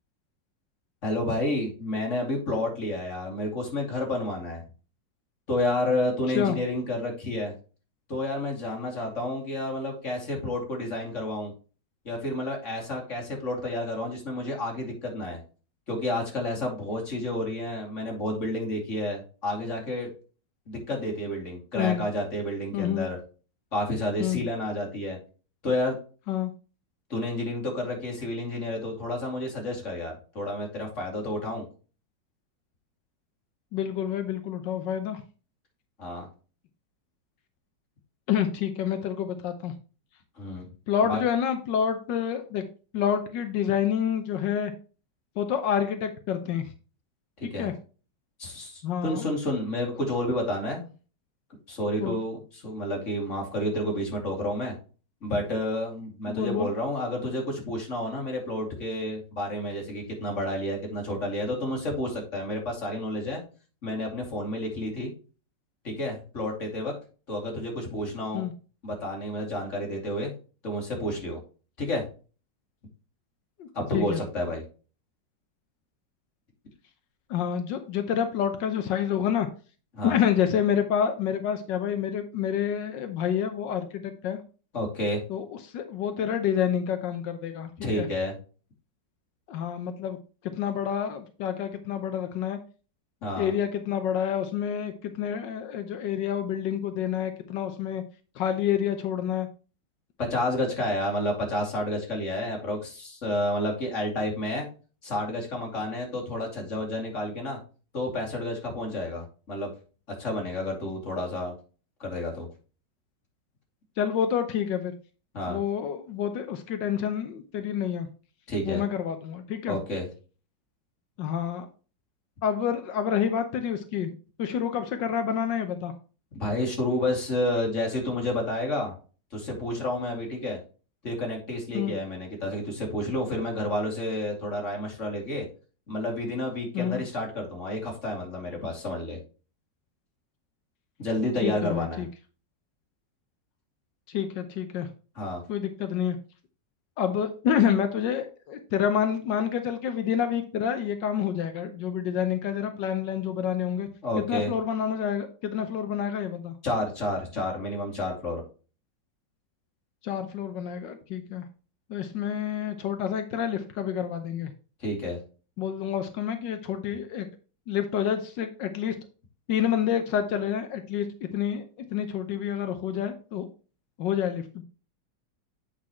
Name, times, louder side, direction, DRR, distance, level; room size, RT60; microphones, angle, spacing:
voice 1, 1.0-4.6 5.5-7.5 8.1-11.5 12.0-15.4 15.9-20.1 20.7-23.2 23.7-25.2 25.6-26.0 27.1-31.6 36.0-36.3 40.4-40.7 41.1-41.2 47.5-47.7 48.4-50.8 51.7-54.7 55.2-63.4 63.8-65.1 65.8-66.9 67.3-68.4 68.8-70.3 70.6-71.4 71.8-72.0 73.7-74.6 79.9-80.2 84.7-85.2 87.8-88.3 93.2-93.5 100.2-104.7 105.0-107.6 107.9-109.7 110.2-111.5 112.0-112.5 115.3-115.6 118.5-118.8 119.7-120.1 126.3-128.9 129.3-130.6 131.0-135.4 135.9-139.2 141.0-142.0 145.2-145.4 154.0-154.5 156.6-158.4 164.8-165.2, left 1 dB, 40° left, 0 dB, 2.9 m, -30 dB
voice 2, 22.7-23.1 24.2-24.4 26.3-26.5 33.7-35.2 38.3-39.7 40.9-42.6 42.9-44.7 45.4-46.7 47.4-47.7 48.8-49.2 52.0-52.2 56.3-56.7 68.3-68.5 73.6-74.2 77.3-79.5 80.0-84.4 85.3-88.1 89.5-90.2 90.5-92.6 93.4-98.0 98.4-99.5 114.0-114.9 115.4-118.1 118.6-119.8 121.2-121.7 122.4-125.9 131.7-131.9 136.7-137.0 141.4-142.1 144.1-144.9 145.5-146.2 147.0-153.9 154.2-156.6 160.0-161.4 161.9-164.5 165.6-167.3 167.7-168.9 169.5-173.5 174.0-174.6, left 9 dB, 85° left, 7 dB, 1.5 m, -28 dB
8.4 x 6.1 x 3.0 m, 0.35 s
omnidirectional pair, 1.9 m